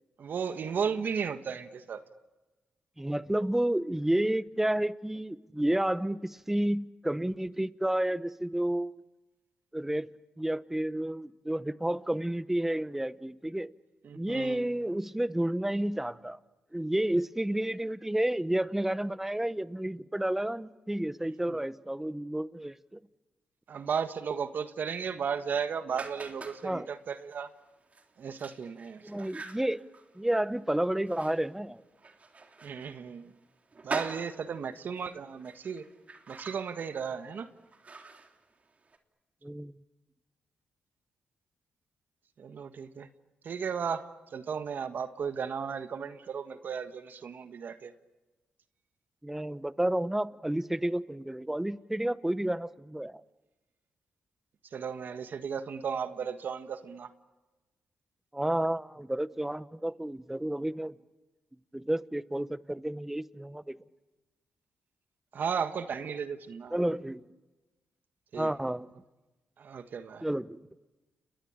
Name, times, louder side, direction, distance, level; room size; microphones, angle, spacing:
voice 1, 0.2-2.0 14.0-14.7 21.5-21.6 23.7-27.5 28.2-29.3 32.6-33.3 33.8-35.8 36.3-37.5 42.4-43.1 43.4-47.9 54.7-57.1 65.3-66.8 68.3-68.5 69.6-70.2, right 6 dB, 60° right, 1.4 m, -35 dB
voice 2, 3.0-9.0 9.7-10.1 10.4-13.7 14.1-16.4 16.7-23.0 26.6-26.9 29.0-29.8 30.1-31.8 39.4-39.8 49.2-53.2 58.3-60.9 61.7-63.8 66.7-67.2 68.4-68.9 70.2-70.6, right 1 dB, 10° right, 1.0 m, -31 dB
sound 1, 25.9-39.0, right 3 dB, 40° right, 3.6 m, -45 dB
30.0 x 21.5 x 8.8 m
supercardioid pair, 55°, 4 cm